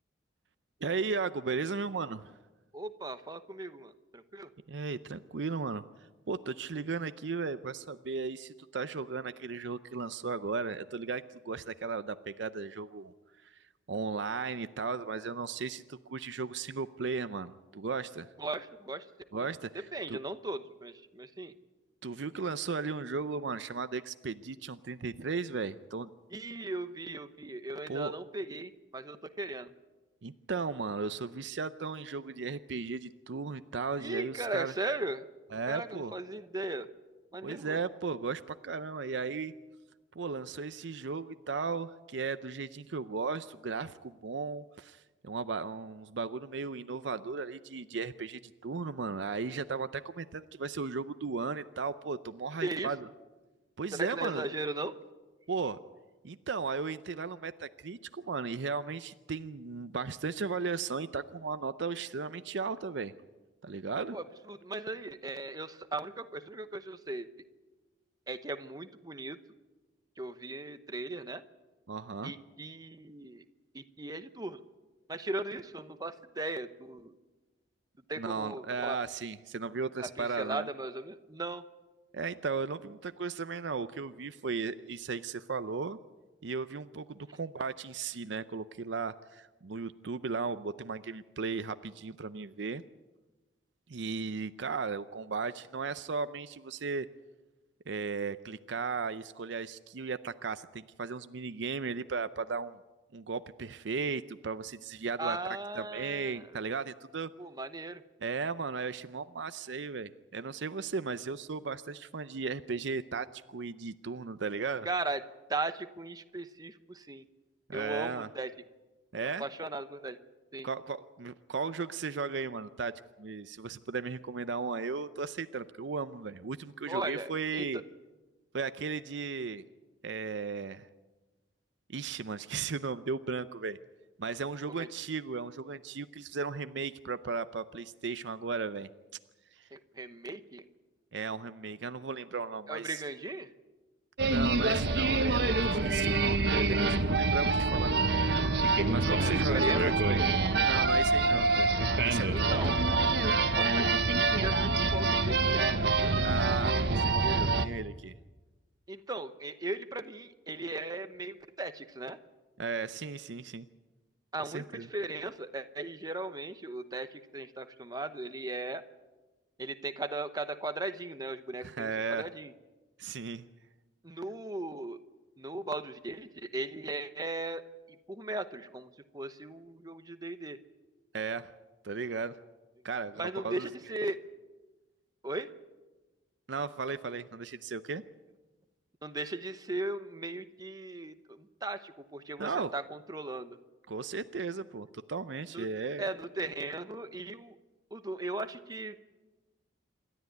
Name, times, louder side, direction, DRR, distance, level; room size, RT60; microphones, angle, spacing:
voice 1, 0.8-2.2 4.7-5.8 6.3-13.1 13.4-13.6 13.9-18.3 19.3-20.2 22.0-26.1 27.9-28.2 30.2-34.7 35.5-36.1 37.4-39.5 40.2-53.1 53.8-54.4 55.5-55.8 56.2-63.1 63.6-64.2 71.9-72.3 78.2-80.7 82.1-86.0 86.4-92.8 93.9-97.1 97.9-102.8 103.1-107.3 108.2-114.9 117.7-118.3 119.1-119.4 120.6-122.9 123.2-127.8 128.5-129.6 130.0-130.9 131.9-133.8 134.2-138.9 139.5-139.7 141.1-143.0 144.2-150.2 150.6-151.5 152.0-152.8 156.2-158.2 162.6-163.7 164.5-164.9 171.6-172.3 173.0-173.5 181.1-181.5 181.8-182.4 182.8-183.7 186.5-188.0 192.4-192.7 193.9-196.1, right 4 dB, 80° right, 12 dB, 0.6 m, -36 dB
voice 2, 2.7-4.5 18.4-19.1 19.4-19.5 19.7-21.5 26.3-29.7 34.0-35.3 35.7-36.9 37.3-37.8 52.6-52.9 53.9-55.0 64.1-67.3 68.3-69.4 70.2-71.4 72.2-73.4 73.7-74.6 75.1-77.1 78.1-79.0 80.0-81.6 105.2-106.4 107.4-108.0 114.8-115.2 115.5-117.2 117.7-118.5 119.2-120.2 120.5-120.7 126.9-127.6 134.7-134.9 139.7-140.6 142.7-143.5 149.1-150.0 152.3-152.8 153.5-156.3 158.9-162.2 164.3-168.8 169.6-172.5 174.0-175.0 175.4-177.6 178.1-180.6 183.2-184.2 185.2-185.5 189.0-193.6 195.5-195.6 196.0-197.6 197.9-199.0, right 2 dB, 20° right, 11 dB, 0.9 m, -38 dB
sound 1, 144.2-157.7, right 3 dB, 60° right, 1.1 m, -26 dB
27.5 x 13.0 x 9.4 m, 1.2 s
head